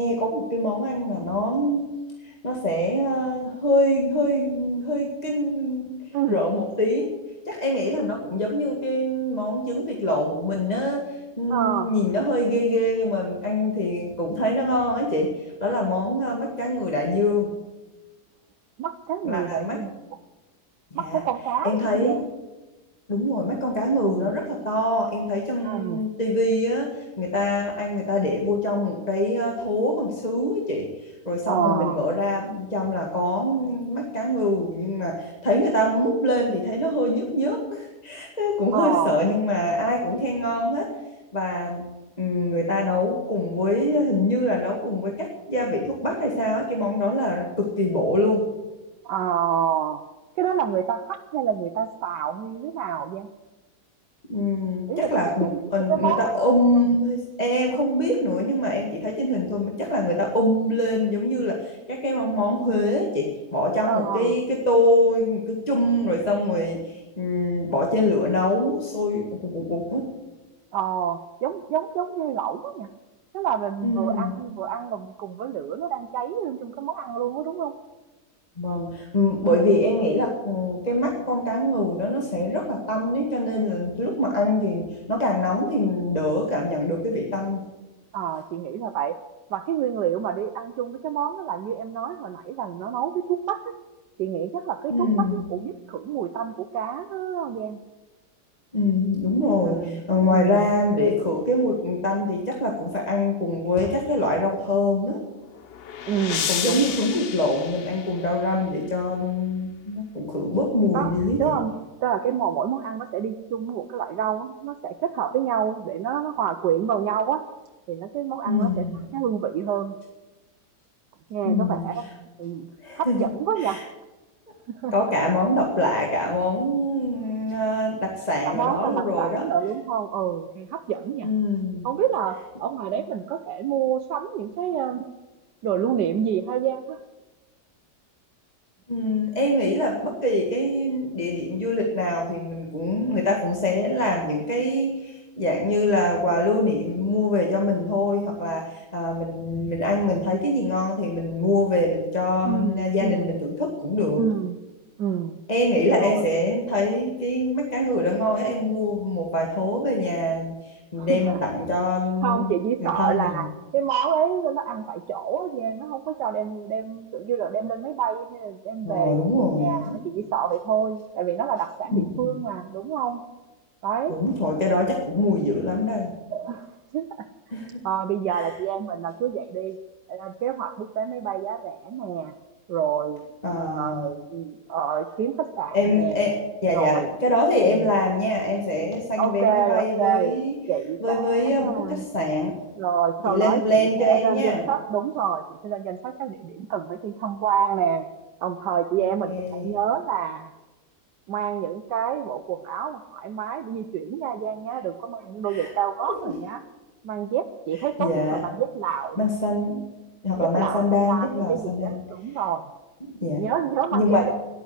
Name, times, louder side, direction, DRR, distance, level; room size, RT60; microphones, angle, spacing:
voice 1, 0.0-1.9 2.2-6.0 6.3-7.2 7.5-11.0 11.4-15.3 15.6-17.5 19.2-19.8 20.9-21.2 21.6-22.2 23.1-40.9 41.3-41.9 42.2-48.4 54.3-70.1 73.8-74.3 78.6-87.6 94.9-95.5 98.7-105.2 106.5-111.5 118.5-119.0 121.4-121.8 122.8-123.3 123.6-123.8 124.9-129.4 131.2-131.9 138.9-154.2 155.5-162.5 162.8-163.4 168.8-170.0 171.9-172.4 174.1-176.1 177.5-177.8 178.3-178.4 183.4-184.0 185.7-186.3 186.6-190.5 191.0-192.6 193.3-194.6 199.3-199.7 205.5-205.7 206.1-206.2 208.0-208.4 209.2-209.8 210.2-212.0 213.0-213.4 213.9-214.2, left 1 dB, 25° left, -1 dB, 2.1 m, -24 dB
voice 2, 11.5-12.0 18.8-19.9 20.9-22.2 24.0-24.3 25.6-26.0 31.4-32.0 38.7-39.2 49.0-50.0 50.4-53.3 54.9-56.5 63.9-64.3 70.7-72.9 73.3-77.7 79.5-79.8 88.1-89.2 89.5-93.8 94.2-97.8 99.6-100.0 100.3-100.7 106.1-107.1 110.9-111.1 111.4-111.7 112.0-117.4 117.9-118.8 119.1-119.9 121.3-122.0 122.4-122.7 123.0-123.8 124.7-124.9 128.5-131.3 131.8-135.1 135.6-137.0 152.4-153.3 154.2-154.6 155.0-155.4 155.9-156.3 161.0-161.4 162.2-173.2 173.8-174.2 176.3-176.7 176.9-177.1 177.8-179.8 180.1-182.3 182.7-183.2 183.6-186.2 186.7-187.1 187.6-187.8 189.2-190.3 190.7-192.0 192.8-198.1 198.4-200.5 201.3-206.6 207.0-209.2 210.4-212.6 213.4-214.3, right 9 dB, 85° right, 6 dB, 1.4 m, -27 dB
sound 1, 105.2-108.6, left 9 dB, 60° left, 0.6 m, -31 dB
13.5 x 11.5 x 8.0 m, 1.1 s
omnidirectional pair, 1.8 m